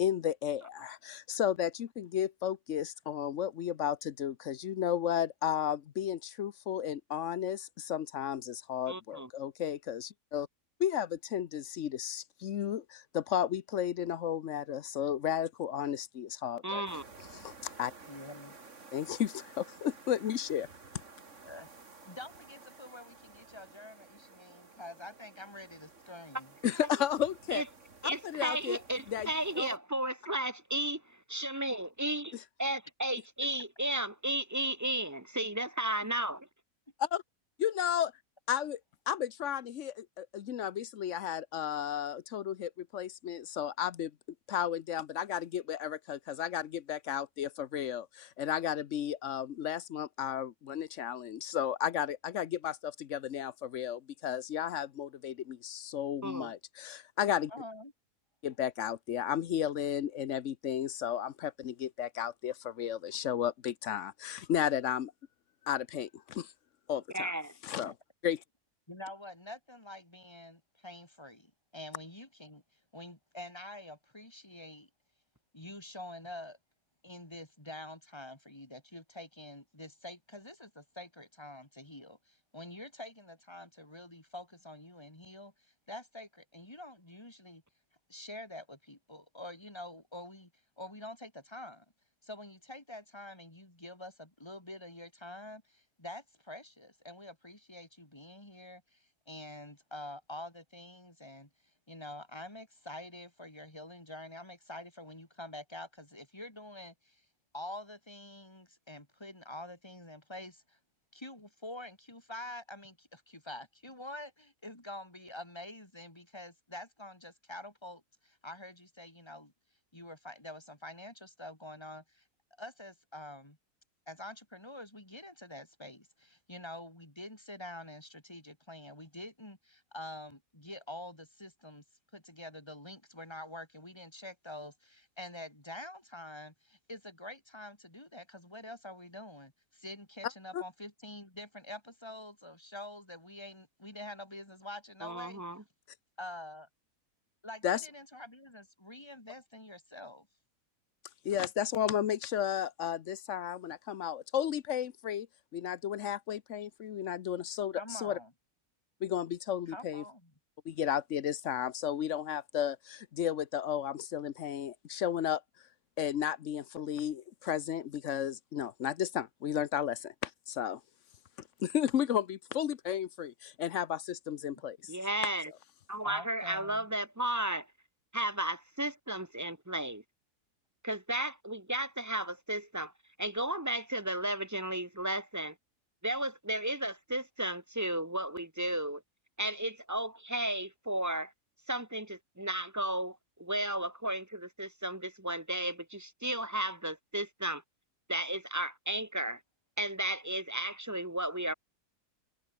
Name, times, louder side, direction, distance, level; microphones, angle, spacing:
voice 1, 0.0-10.5 10.8-16.8 17.3-17.9 18.9-20.7 26.6-27.6 28.0-28.8 29.1-29.3 29.6-29.7 32.3-32.4 37.0-37.2 37.6-38.1 38.5-38.8 39.1-44.1 44.5-57.5 58.4-65.1 65.7-66.5 66.9-67.3 67.6-67.9 68.2-68.4 140.5-140.6 147.6-147.8 151.2-155.3 155.5-158.2 159.0-160.0 160.6-165.4 166.0-170.8 171.6-174.9, left 10 dB, 60° left, 1.1 m, -33 dB
voice 2, 8.9-9.3 16.6-17.0 27.5-27.6 28.0-31.0 31.3-36.5 56.2-56.5 67.1-67.5 145.0-145.6 174.9-175.5 175.9-177.7 178.1-180.0 180.8-182.9 183.2-185.5 186.0-189.0 189.4-191.3 191.7-197.6 198.1-199.4 199.8-201.5, right 1 dB, 10° right, 1.2 m, -34 dB
sound 1, 16.9-29.8, right 4 dB, 50° right, 2.8 m, -54 dB
voice 3, 18.1-18.6 21.4-26.5 57.5-57.9 67.8-67.9 68.9-72.6 72.9-74.9 75.5-76.6 77.0-87.6 88.1-90.5 90.8-91.8 92.2-101.5 101.9-107.2 107.5-110.8 111.1-119.5 119.9-122.2 122.6-123.6 124.1-131.8 132.1-145.4 146.2-146.7 147.4-150.3 157.7-158.3 159.7-160.3 176.0-176.9, left 1 dB, 15° left, 4.4 m, -47 dB
omnidirectional pair, 1.6 m